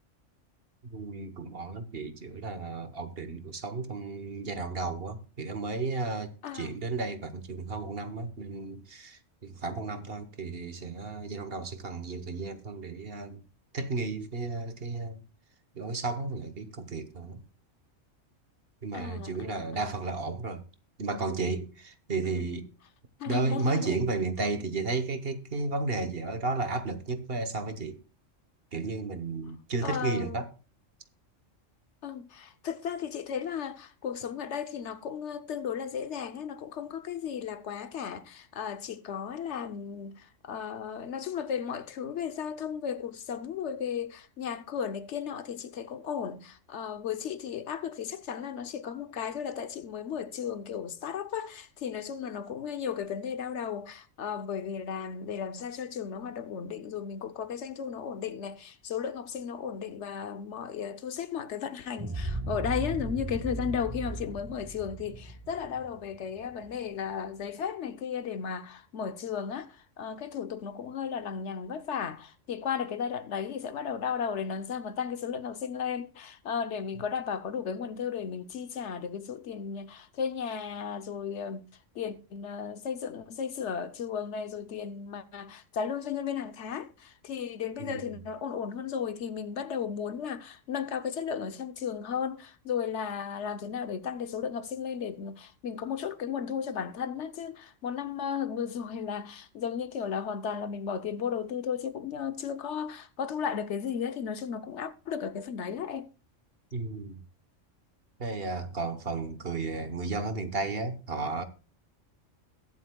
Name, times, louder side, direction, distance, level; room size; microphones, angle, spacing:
voice 1, 0.8-13.4 13.7-15.2 15.7-17.4 18.8-20.6 21.0-22.7 23.3-28.0 28.7-30.5 87.8-88.2 106.7-107.2 108.2-111.4, right 3 dB, 50° right, 1.3 m, -33 dB
voice 2, 6.4-6.7 18.9-19.9 23.2-24.0 29.8-30.4 32.0-81.6 81.9-106.1, left 7 dB, 65° left, 1.0 m, -35 dB
sound 1, 62.0-66.7, right 2 dB, 25° right, 0.7 m, -36 dB
21.5 x 8.0 x 2.3 m
omnidirectional pair, 1.3 m